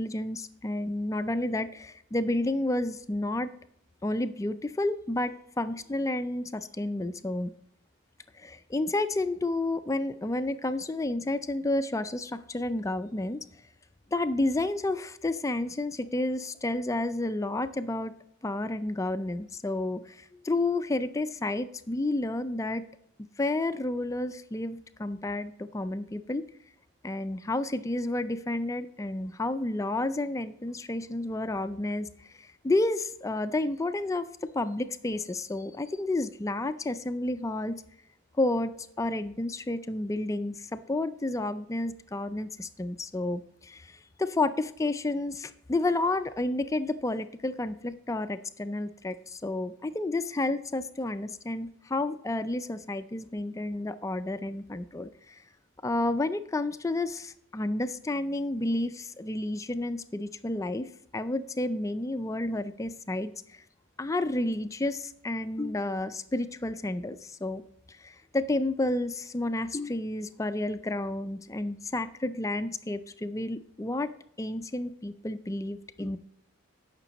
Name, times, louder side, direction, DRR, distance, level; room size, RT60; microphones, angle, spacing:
voice 1, 0.0-3.5 4.0-7.5 8.4-13.4 14.1-18.1 18.4-22.8 23.4-26.4 27.0-37.8 38.4-55.4 55.8-60.9 61.1-63.6 64.0-67.6 67.9-74.1 74.4-76.2, left 2 dB, 15° left, 11 dB, 0.3 m, -31 dB
16.0 x 5.9 x 3.0 m, 0.74 s
head